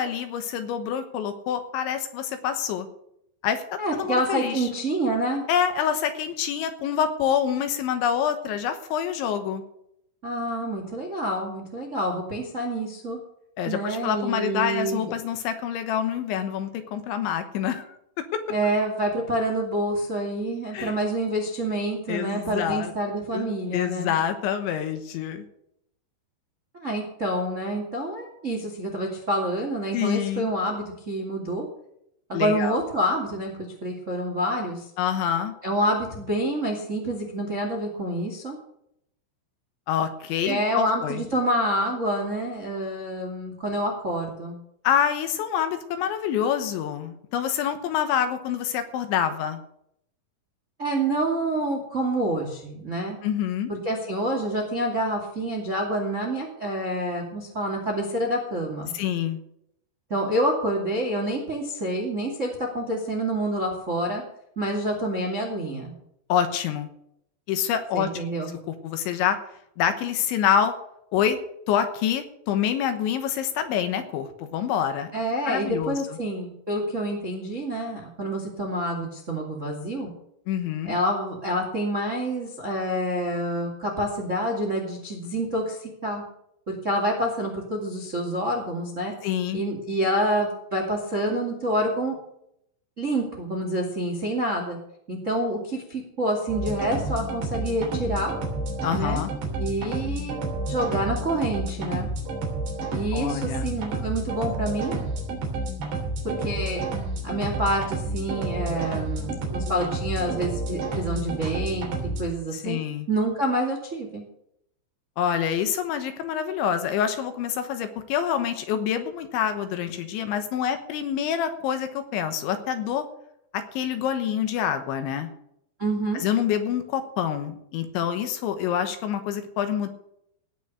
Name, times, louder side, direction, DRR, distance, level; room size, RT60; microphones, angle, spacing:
voice 1, 0.0-2.9 3.4-4.7 5.5-9.6 13.6-18.4 20.7-21.0 22.1-22.9 23.3-23.5 23.7-25.5 29.9-30.5 32.3-32.8 35.0-35.5 39.9-41.2 44.8-49.6 53.2-53.7 58.9-59.4 66.3-66.9 67.5-68.2 68.8-69.4 69.8-70.7 71.1-71.4 71.7-75.1 75.5-76.0 80.5-81.0 89.2-89.6 98.8-99.3 103.1-103.7 112.5-113.1 115.2-123.0 123.5-125.3 126.2-129.9, left 9 dB, 75° left, 8 dB, 3.2 m, -26 dB
voice 2, 3.8-5.5 10.2-13.2 13.6-15.1 18.5-24.1 26.8-31.7 32.3-34.8 35.6-38.6 40.4-44.6 50.8-53.2 53.7-58.9 60.1-64.2 64.5-65.9 67.9-68.5 75.1-80.1 80.8-86.2 86.7-89.1 89.5-92.1 93.0-94.8 95.1-98.3 98.9-99.2 99.6-102.1 102.9-105.0 106.2-106.8 107.2-111.9 112.2-112.8 113.1-114.2 125.8-126.2, right 1 dB, 40° right, 1 dB, 1.0 m, -27 dB
sound 1, 96.5-112.2, right 2 dB, 55° right, 5.3 m, -30 dB
17.5 x 6.2 x 7.8 m, 0.75 s
omnidirectional pair, 5.8 m